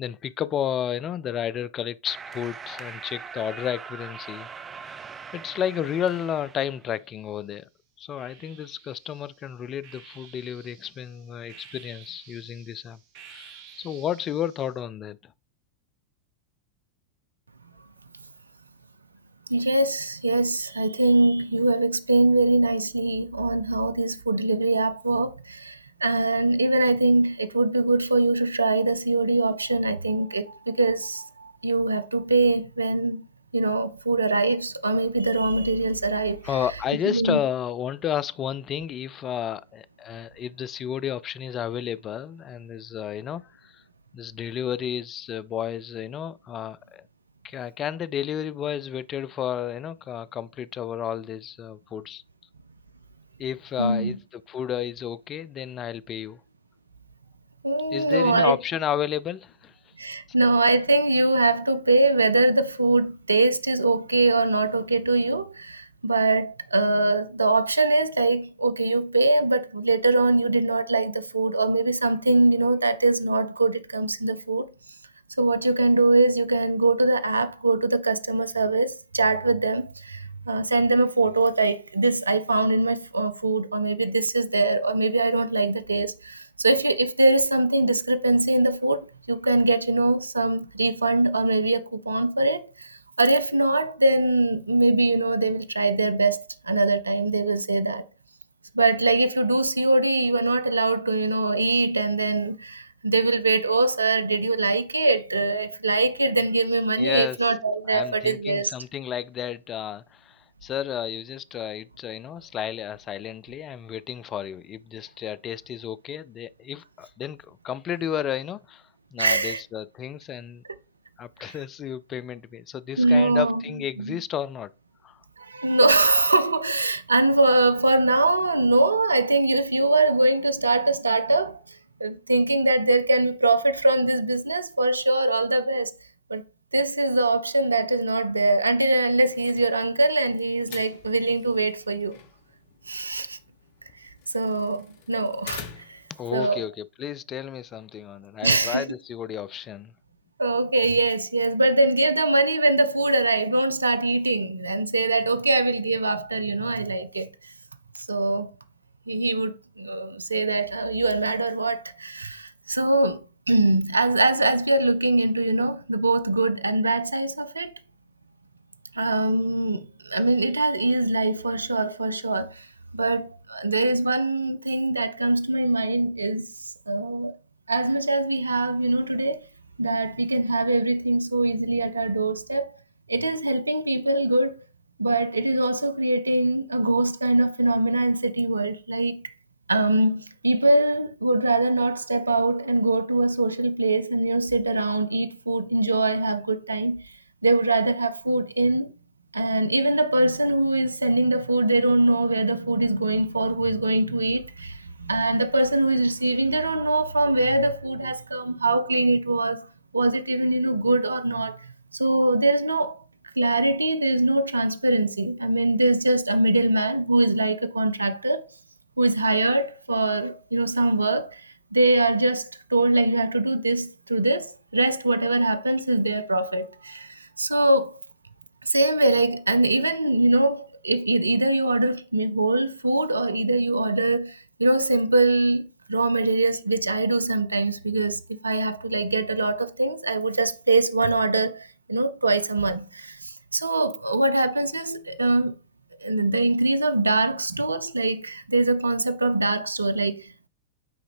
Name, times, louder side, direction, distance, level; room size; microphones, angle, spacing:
voice 1, 0.0-4.5 4.8-5.0 5.3-7.7 8.0-15.3 36.4-43.8 44.1-47.0 47.4-52.2 53.4-56.4 57.9-59.8 107.0-107.4 107.9-120.6 121.2-124.7 125.0-125.2 146.1-149.9, left 9 dB, 30° left, 0.3 m, -32 dB
sound 1, 2.0-6.9, right 6 dB, 20° right, 0.6 m, -41 dB
sound 2, 6.8-7.5 8.2-14.8, right 7 dB, 50° right, 1.4 m, -51 dB
voice 2, 19.5-33.2 33.5-36.4 37.1-37.4 53.8-54.2 57.6-58.6 60.0-74.6 75.4-98.0 98.7-108.7 119.2-119.6 123.0-123.6 124.0-124.2 125.4-131.6 132.0-135.9 136.3-136.4 136.7-142.2 142.9-143.4 144.3-146.0 146.3-146.6 148.4-148.9 150.4-157.3 158.1-158.5 159.1-167.7 168.9-172.7 172.9-176.5 176.9-177.3 177.7-179.4 179.8-182.7 183.1-184.6 185.0-189.2 189.7-197.0 197.4-198.9 199.3-209.7 209.9-211.7 211.9-213.0 213.4-218.5 219.0-228.0 228.6-245.5 246.0-250.5, right 2 dB, 80° right, 0.5 m, -22 dB
sound 3, 139.2-146.1, left 6 dB, 50° left, 0.8 m, -46 dB
9.4 x 3.8 x 3.3 m
figure-of-eight pair, 90°, 0 cm